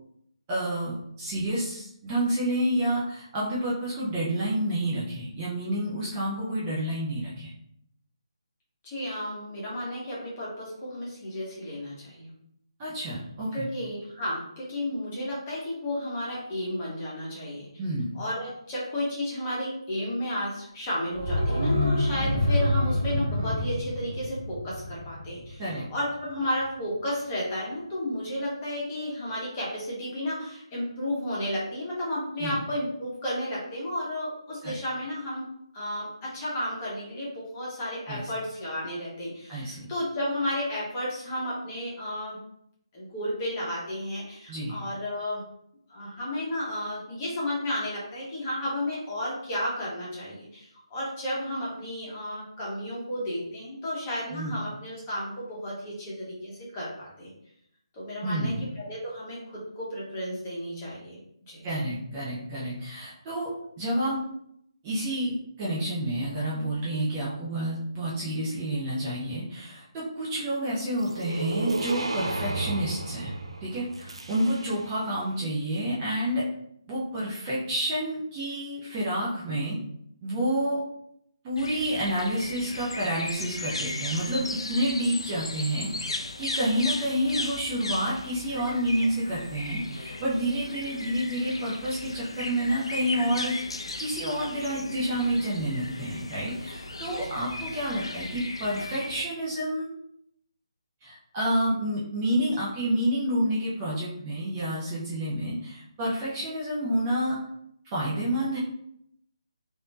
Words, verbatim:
अ, serious ढंग से लें या अपने पर्पस को डेडलाइन नहीं रखें या मीनिंग उस काम को कोई डेडलाइन नहीं रखें। जी, अ, मेरा मानना है कि अपने पर्पस को हमें सीरियस ही लेना चाहिए। अच्छा, ओके। क्योंकि हाँ, क्योंकि मुझे लगता है कि वो हमारा एम बन जाना चाहिए। हुँ, और जब कोई चीज़ हमारी एम में आ शामिल हो जाती है ना, तो शायद फिर हम उस पे ना बहुत ही अच्छे तरीके से फ़ोकस कर पाते हैं। करेक्ट, और जब हमारा फ़ोकस रहता है ना, तो मुझे लगता है कि हमारी कैपेसिटी भी ना इम्प्रूव होने लगती है। मतलब हम अपने जी, आप को इम्प्रूव करने लगते हैं और उस करेक्ट, दिशा में ना हम अ, अच्छा काम करने के लिए बहुत सारे आई सी, एफर्ट्स लगाने रहते हैं। आई सी। तो जब हमारे एफर्ट्स हम अपने अ गोल पे लगाते हैं जी, और अ, हमें ना अ, ये समझ में आने लगता है कि हाँ, अब हमें और क्या करना चाहिए। और जब हम अपनी अ, कमियों को देखते हैं तो शायद ना हुँ, हम अपने उस काम को बहुत ही अच्छे तरीके से कर पाते हैं। तो मेरा मानना है हुँ, कि पहले तो हमें खुद को प्रेफ़रेंस देनी चाहिए। जी। Correct, correct, correct. तो जब आप इसी कनेक्शन में अगर आप बोल रही हैं कि आपको बहुत बहुत सीरियसली लेना चाहिए, तो कुछ लोग ऐसे होते हैं जो परफेक्शनिस्ट्स हैं, ठीक है? उनको चोखा काम चाहिए एंड वो परफेक्शन की फिराक में वो पूरी एनालिसिस का पैरालिसिस कर देते हैं। मतलब इतने डीप जाते हैं कि कहीं न कहीं वो शुरुआत किसी और मीनिंग से करते हैं, बट धीरे-धीरे, धीरे-धीरे पर्पस के चक्कर में ना कहीं और किसी और दिरा दिशा में चलने लगते हैं, राइट? तो आपको क्या लगता है कि परफेक्शनिज़्म अ, म मीनिंग आपके मीनिंग ढूँढने के प्रोजेक्ट में या सिलसिले में परफेक्शनिज़्म होना फ़ायदेमंद है?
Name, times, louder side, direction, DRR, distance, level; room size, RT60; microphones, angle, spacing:
voice 1, 0.5-7.5 12.8-13.7 17.8-18.1 25.6-25.9 32.4-32.6 34.6-34.7 38.1-38.2 39.5-39.9 44.5-44.8 54.3-54.6 58.2-58.7 61.6-64.3 64.8-73.3 73.6-76.5 76.9-79.8 80.2-80.8 81.4-93.7 94.0-99.9 101.0-107.5 107.9-108.6, right 1 dB, 20° right, -6 dB, 0.6 m, -29 dB
voice 2, 8.8-12.3 13.5-17.7 18.1-35.5 35.7-42.4 42.9-45.4 45.9-57.3 57.9-61.2 61.5-61.6 97.1-97.4, left 1 dB, 20° left, -6 dB, 1.1 m, -33 dB
sound 1, 21.2-25.9 26.2-26.3, left 1 dB, ahead, 1.3 m, -27 dB
sound 2, 71.0-75.0, right 2 dB, 65° right, 0.4 m, -33 dB
sound 3, 81.6-99.2, left 2 dB, 65° left, 0.3 m, -37 dB
3.4 x 2.7 x 2.4 m, 0.72 s
figure-of-eight pair, 145°, 3 cm